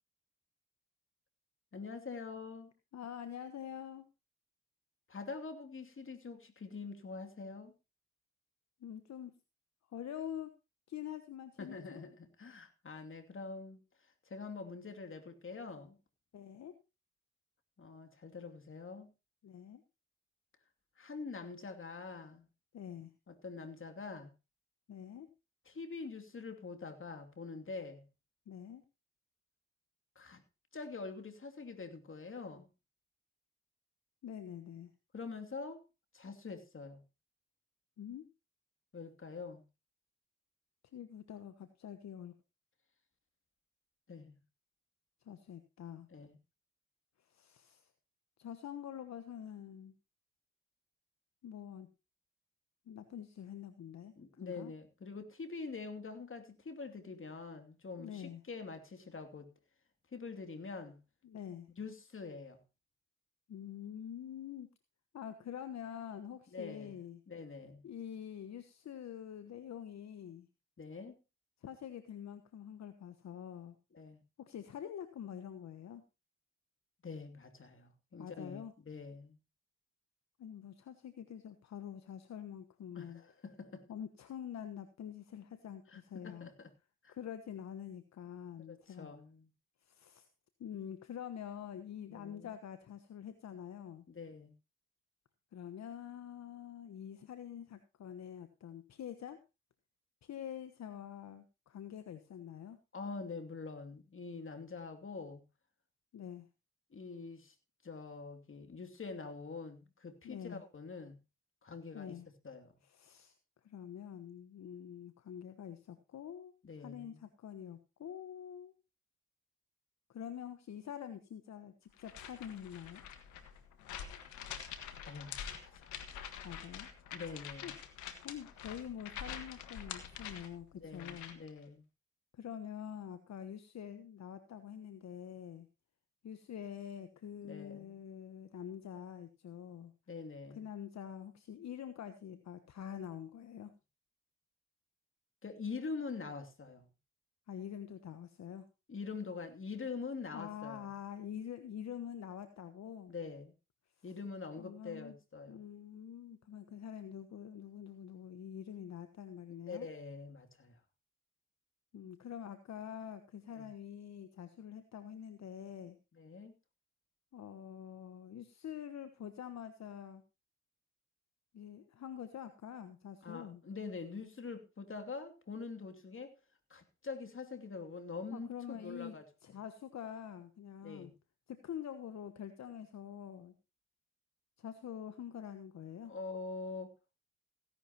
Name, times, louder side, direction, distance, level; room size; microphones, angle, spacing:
voice 1, 1.7-2.7 5.1-7.7 11.6-13.8 14.2-16.0 17.8-19.1 21.0-22.5 23.3-24.3 25.7-28.0 30.1-30.4 30.7-32.7 35.1-35.8 36.1-37.0 38.9-39.7 44.1-44.4 46.1-46.3 54.2-59.5 60.1-61.0 61.8-62.6 66.5-66.9 67.3-67.9 70.8-71.2 73.9-74.2 77.0-79.3 82.9-83.9 85.9-86.7 87.0-87.1 88.7-89.5 92.1-92.5 94.1-94.5 102.9-105.5 106.9-107.5 107.8-111.2 111.6-112.7 116.6-117.2 125.1-126.0 127.1-127.8 130.8-131.8 137.4-137.9 140.1-140.6 145.4-146.9 148.9-150.9 153.1-153.5 154.0-155.6 159.7-160.8 163.5-163.7 166.2-166.5 173.2-176.3 176.7-179.2 180.8-181.1 186.1-186.9, left 4 dB, 45° left, 2.8 m, -45 dB
voice 2, 2.9-4.1 8.8-9.4 9.9-10.5 10.9-12.0 16.3-16.7 19.4-19.8 22.7-23.1 24.9-25.3 28.5-28.8 34.2-34.9 38.0-38.3 40.9-42.4 45.2-46.1 47.2-47.9 48.4-49.9 51.4-51.9 52.9-54.7 58.0-58.4 61.2-61.7 63.5-64.7 65.1-67.2 67.8-70.5 71.6-73.8 74.4-76.0 78.2-78.7 80.4-83.2 83.9-86.5 87.1-89.1 89.8-90.2 90.6-94.1 95.5-99.4 100.2-102.8 106.1-106.5 110.2-110.6 111.9-112.3 112.8-113.3 113.6-116.5 116.8-118.7 120.1-123.0 126.4-126.9 127.6-127.7 128.2-131.4 132.3-135.7 136.2-139.9 140.5-143.7 147.5-148.7 150.3-153.1 154.6-155.2 155.5-159.9 161.9-166.0 167.3-170.2 171.5-173.6 178.3-179.1 179.4-181.1 181.5-183.5 184.6-186.1, left 9 dB, 65° left, 1.2 m, -46 dB
sound 1, 122.0-131.5, left 9 dB, 90° left, 1.6 m, -46 dB
16.5 x 11.0 x 2.9 m
supercardioid pair, 50°, 29 cm